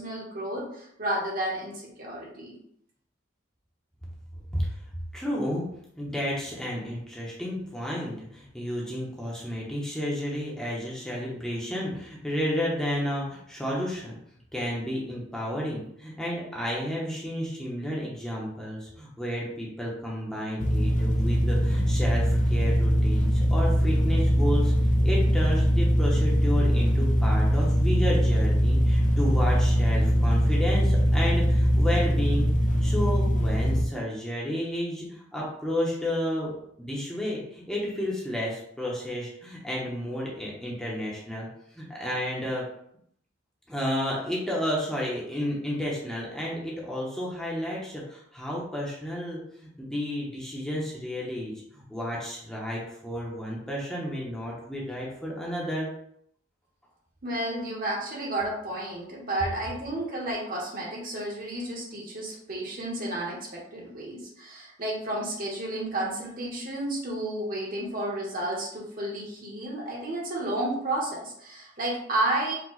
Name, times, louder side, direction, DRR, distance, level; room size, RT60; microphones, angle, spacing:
voice 1, 0.0-2.6 57.2-72.5, right 1 dB, 50° right, -3 dB, 1.3 m, -32 dB
voice 2, 5.1-5.6 6.0-14.2 14.5-24.7 25.0-32.5 32.8-36.5 36.8-41.5 41.7-42.6 43.7-49.4 49.8-55.9, equal, 5° left, -5 dB, 0.9 m, -31 dB
sound 1, 20.6-33.9, equal, 40° left, 0.6 m, -22 dB
4.8 x 2.4 x 4.0 m, 0.70 s
head